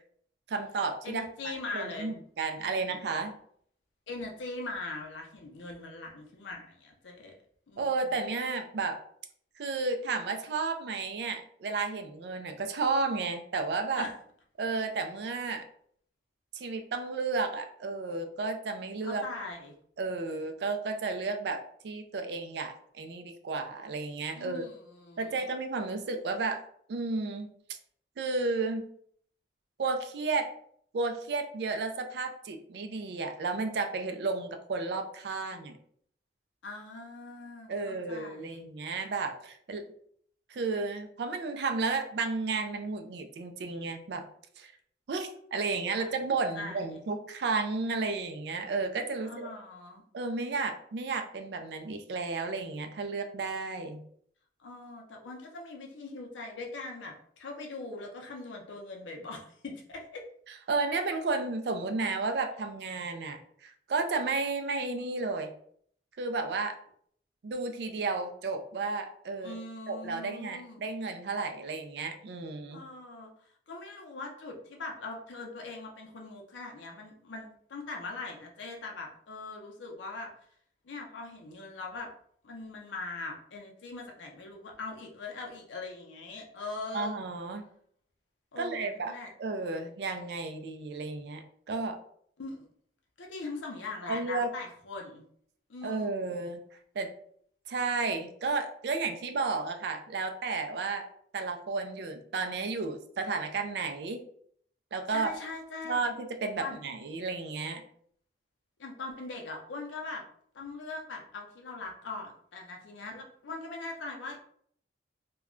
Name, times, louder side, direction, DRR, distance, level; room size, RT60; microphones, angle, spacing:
voice 1, 0.5-1.2 1.7-3.3 7.8-9.0 9.6-14.1 14.6-15.7 16.5-19.2 20.0-24.6 25.2-26.6 26.9-27.5 28.2-28.8 29.8-30.5 30.9-35.7 37.7-39.9 40.5-44.2 44.6-44.7 45.1-49.5 50.1-54.0 60.7-65.5 66.2-66.8 67.4-69.6 69.9-72.8 86.9-87.6 88.6-89.1 89.4-92.0 94.1-94.5 95.8-96.6 97.0-97.1 97.7-101.1 101.3-104.2 104.9-105.4 105.9-107.8, right 3 dB, 60° right, 6 dB, 0.4 m, -32 dB
voice 2, 1.0-2.1 2.5-3.0 4.1-7.4 7.7-8.2 13.9-14.1 19.0-19.7 24.3-25.5 36.6-38.6 45.9-46.2 46.5-47.0 49.2-50.0 54.6-60.2 69.4-70.8 72.7-80.3 80.8-82.1 82.4-87.3 88.5-89.3 92.4-92.7 93.2-95.2 95.7-96.4 105.1-106.1 106.6-106.8 108.8-110.2 110.5-114.4, left 3 dB, 85° left, 1 dB, 0.6 m, -41 dB
2.3 x 2.1 x 3.6 m, 0.63 s
head